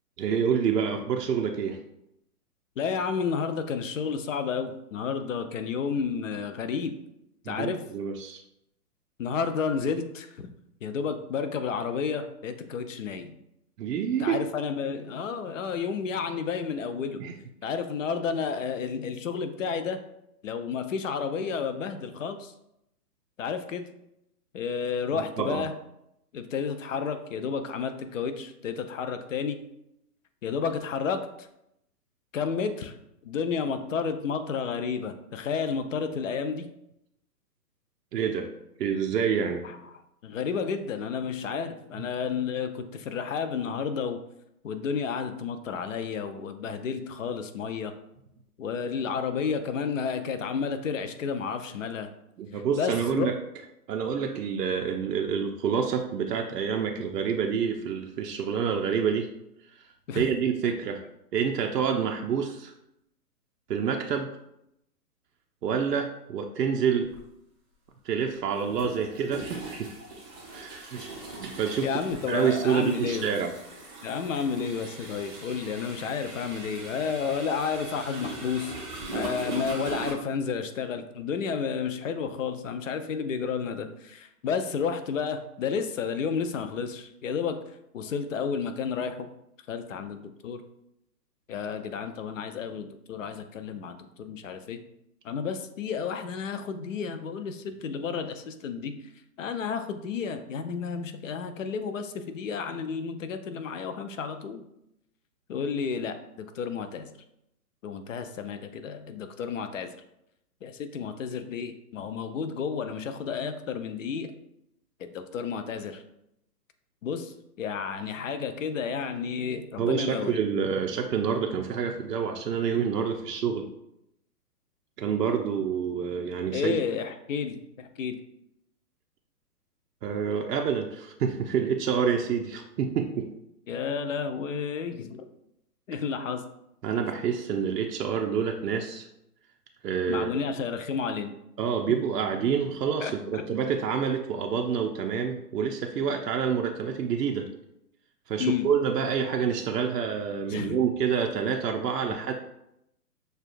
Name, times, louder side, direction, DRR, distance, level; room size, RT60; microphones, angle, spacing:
voice 1, 0.2-1.8 7.5-8.4 13.8-14.4 17.2-17.3 25.1-25.6 38.1-38.5 38.8-39.6 52.4-53.4 53.9-59.3 60.1-61.0 61.3-62.7 63.7-64.3 65.6-67.1 68.0-69.9 70.5-71.0 71.4-71.9 72.2-73.5 119.8-123.7 125.0-126.8 130.0-133.3 136.8-139.1 139.8-140.4 141.6-147.5 148.3-152.3, right 7 dB, 80° right, 2 dB, 0.6 m, -27 dB
voice 2, 2.8-6.9 7.5-7.8 9.2-10.5 10.8-13.3 14.2-17.3 17.6-20.0 20.4-22.5 23.4-23.9 24.5-25.7 26.3-29.6 30.4-31.5 32.3-32.9 33.2-36.7 40.2-44.2 44.6-47.9 48.6-52.1 52.8-53.3 60.1-60.3 71.8-73.3 74.0-78.7 79.1-87.6 87.9-89.3 89.7-90.6 91.5-94.8 95.2-98.9 99.4-104.6 105.5-107.1 107.8-109.9 110.6-114.3 115.0-116.0 117.0-120.4 126.5-128.2 133.7-135.2 135.9-136.4 140.1-141.3 143.0-143.4 148.4-148.7 150.5-150.8, left 6 dB, 55° left, 8 dB, 0.5 m, -31 dB
sound 1, 67.1-67.2 68.6-80.1, right 2 dB, 5° left, 0.5 m, -40 dB
6.5 x 2.3 x 2.5 m, 0.81 s
hypercardioid pair, 155°, 48 cm